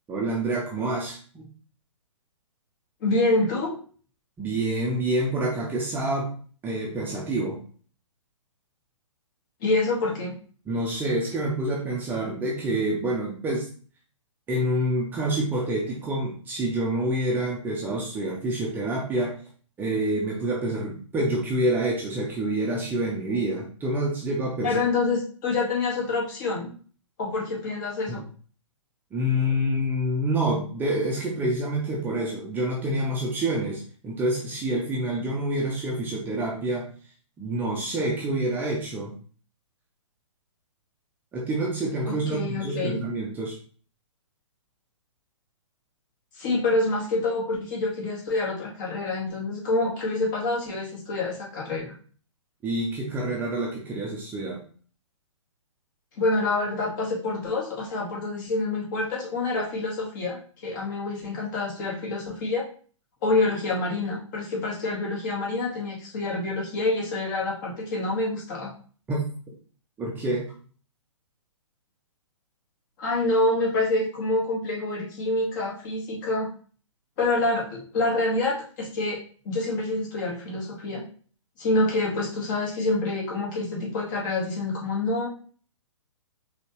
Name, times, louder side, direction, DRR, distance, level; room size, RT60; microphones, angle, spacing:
voice 1, 0.1-1.5 4.4-6.3 6.6-7.6 10.7-13.7 14.5-19.4 19.8-24.7 28.1-28.2 29.1-36.9 37.4-39.1 41.3-43.6 52.6-54.6 69.1-69.2 70.0-70.5, right 1 dB, 10° right, -3 dB, 0.7 m, -27 dB
voice 2, 3.0-3.8 9.6-10.4 24.6-26.7 27.2-28.2 42.1-43.0 46.3-51.9 56.2-62.7 63.2-68.7 73.0-76.5 77.2-79.2 79.5-81.0 81.6-85.3, left 2 dB, 40° left, -3 dB, 1.8 m, -27 dB
5.3 x 3.1 x 3.0 m, 0.42 s
figure-of-eight pair, 125°, 16 cm